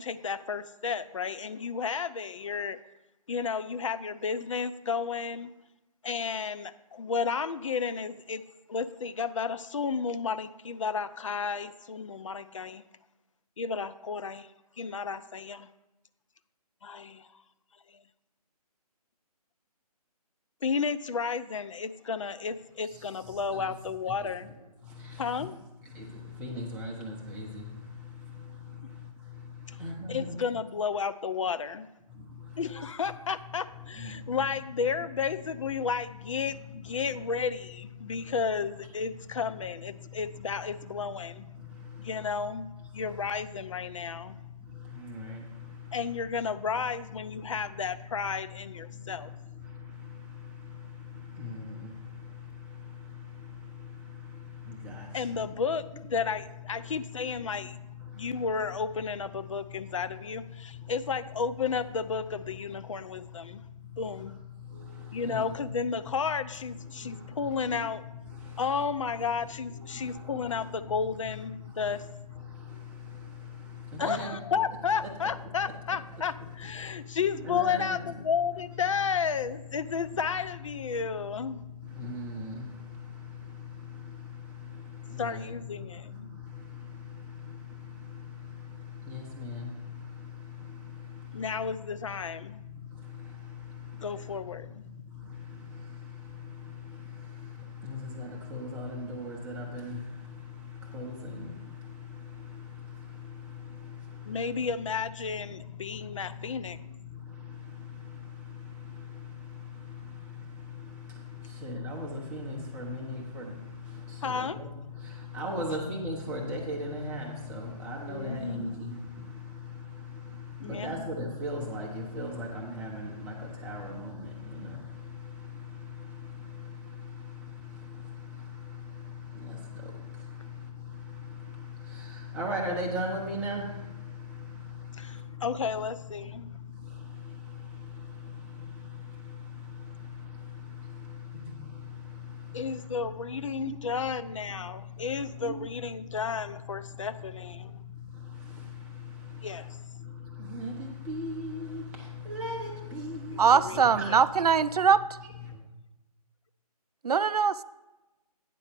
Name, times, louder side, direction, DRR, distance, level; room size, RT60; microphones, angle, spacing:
voice 1, 0.0-2.8 3.3-5.5 6.0-8.4 8.7-12.8 13.6-14.5 14.8-15.7 16.8-17.3 20.6-24.5 25.2-25.6 29.7-29.8 30.1-31.9 32.6-41.5 42.0-42.7 42.9-44.4 45.9-49.3 55.1-57.8 58.1-63.6 64.0-64.4 65.1-68.0 68.6-72.0 74.0-81.7 85.2-86.3 91.3-92.6 93.9-94.8 104.3-106.8 114.2-114.6 118.1-118.7 120.6-121.1 135.0-136.5 142.5-147.8 149.4-149.7 153.5-153.8 154.1-154.2, left 6 dB, 50° left, 13 dB, 0.5 m, -32 dB
voice 2, 22.8-23.8 24.1-25.5 25.8-30.4 32.1-32.9 33.7-34.6 34.9-35.1 35.4-35.9 36.2-37.4 37.8-38.6 39.1-56.0 56.7-58.7 59.0-61.3 61.7-61.8 62.1-62.2 62.6-66.1 66.7-74.5 75.0-78.3 78.7-78.8 79.4-80.3 80.7-104.8 105.2-154.5 155.4-155.6, left 3 dB, 5° right, -1 dB, 0.7 m, -41 dB
voice 3, 153.4-155.0 157.0-157.6, right 6 dB, 70° right, 15 dB, 0.4 m, -22 dB
9.1 x 4.1 x 6.6 m, 1.0 s
figure-of-eight pair, 150°, 20 cm